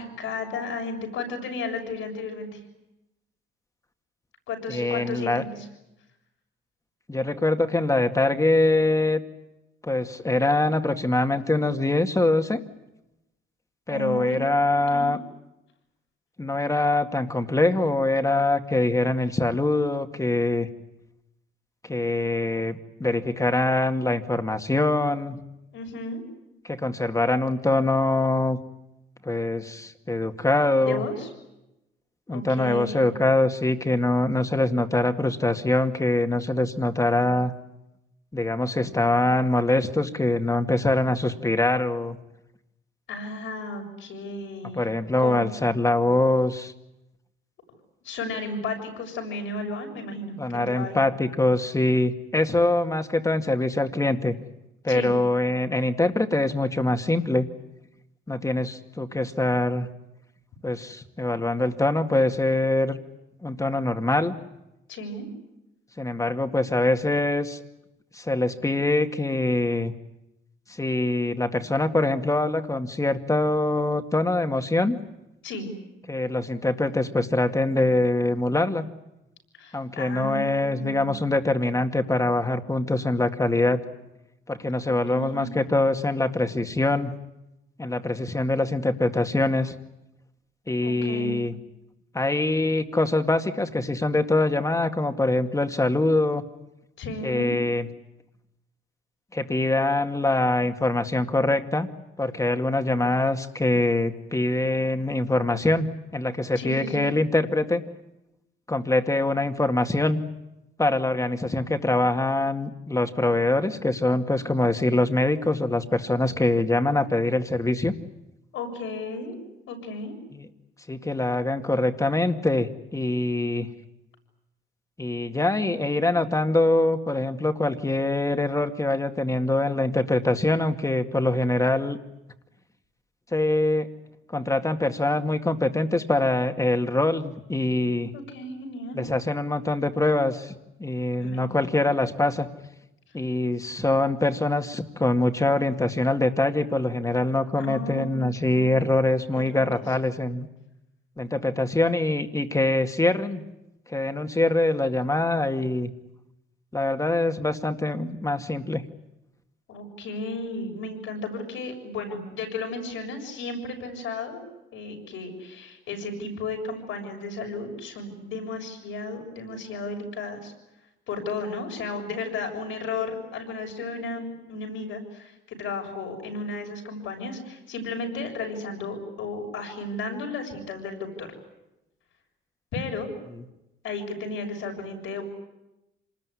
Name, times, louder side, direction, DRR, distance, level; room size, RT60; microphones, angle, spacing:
voice 1, 0.0-2.6 4.5-5.7 13.9-14.4 14.9-15.2 25.7-26.2 30.8-31.3 32.3-33.0 43.1-44.8 45.2-45.4 48.0-51.0 54.9-55.1 64.9-65.3 75.4-75.7 79.5-81.1 84.9-85.8 90.8-91.3 97.0-97.5 106.6-107.1 118.5-119.4 119.7-120.1 138.1-139.1 141.2-141.9 147.6-148.7 149.3-149.7 159.7-164.4 164.7-170.5 171.1-181.3 182.7-183.1 183.8-185.2, left 3 dB, 85° left, 3 dB, 7.0 m, -34 dB
voice 2, 4.7-5.4 7.1-9.2 9.9-12.6 13.9-15.2 16.4-20.7 21.8-25.4 26.6-28.6 29.3-31.0 32.3-37.5 38.3-42.2 44.7-46.7 50.4-54.4 54.8-57.5 58.3-59.9 60.6-63.0 63.4-64.3 66.0-67.6 68.1-69.9 70.7-75.0 76.1-78.9 79.7-83.8 84.5-87.1 87.8-89.7 90.7-91.5 92.1-96.4 97.2-97.9 99.3-101.9 102.2-105.9 106.1-107.8 108.7-110.2 110.8-117.9 120.3-120.5 120.9-123.7 125.0-132.0 133.3-133.9 134.3-138.1 138.9-140.5 140.8-142.5 143.1-150.5 151.2-153.4 153.9-155.9 156.7-158.8, left 2 dB, 15° left, 6 dB, 2.1 m, -24 dB
27.0 x 20.5 x 9.9 m, 0.93 s
cardioid pair, 90°, 20 cm